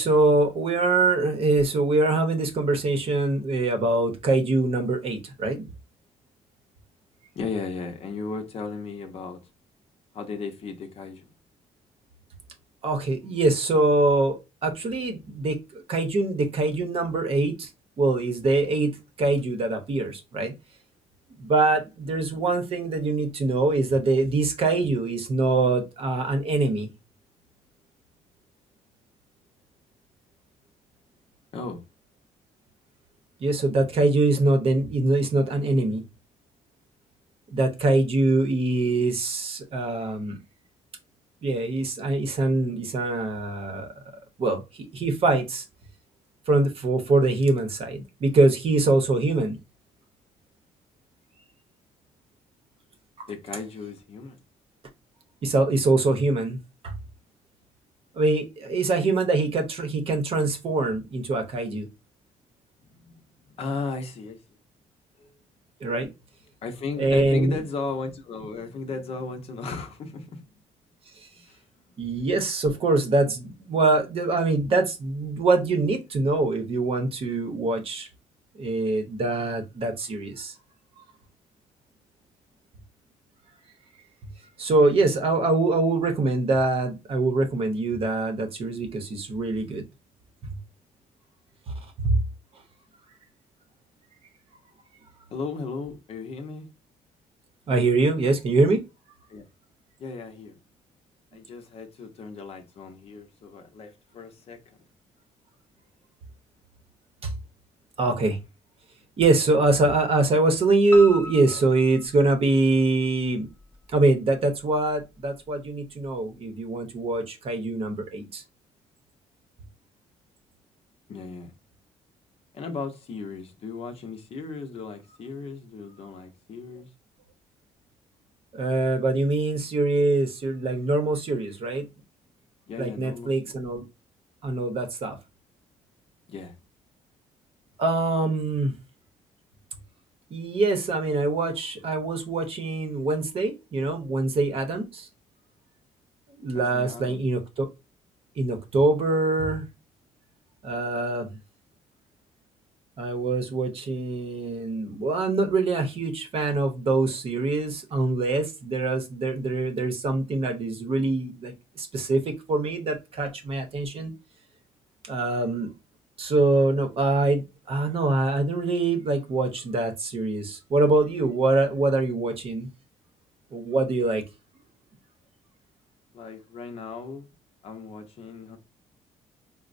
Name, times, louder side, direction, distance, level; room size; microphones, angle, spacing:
voice 1, 0.0-5.7 12.8-17.7 18.0-20.5 21.4-26.9 33.4-36.0 37.5-40.4 41.4-43.9 44.4-45.6 46.5-49.6 53.2-53.3 55.4-56.9 58.1-61.9 65.8-66.1 67.0-67.6 72.0-78.1 78.6-80.5 84.6-89.8 90.4-90.5 92.0-92.2 97.7-98.8 107.2-107.3 108.0-108.4 109.2-113.5 113.9-118.4 128.5-131.9 132.8-133.8 134.4-135.2 137.8-138.7 140.3-145.1 146.3-147.7 148.4-149.7 150.6-151.3 153.0-164.1 165.1-165.7 166.2-172.7 173.5-174.2, right 2 dB, 50° right, 0.7 m, -24 dB
voice 2, 7.3-9.5 10.1-11.3 31.5-31.8 53.3-54.4 62.8-63.2 63.5-64.4 65.2-65.3 66.6-70.5 71.4-71.6 71.9-72.0 95.3-96.7 99.3-99.4 100.0-100.6 101.3-104.8 121.1-121.5 122.5-126.9 132.7-133.7 136.3-136.6 146.5-147.3 176.1-177.2 177.6-178.6, left 4 dB, 50° left, 0.7 m, -36 dB
Piano, 110.9-112.8 113.3-114.1 114.4-114.5 115.0-115.1 115.3-115.4, left 2 dB, 15° left, 0.4 m, -37 dB
4.2 x 2.0 x 2.5 m
cardioid pair, 105°, 13 cm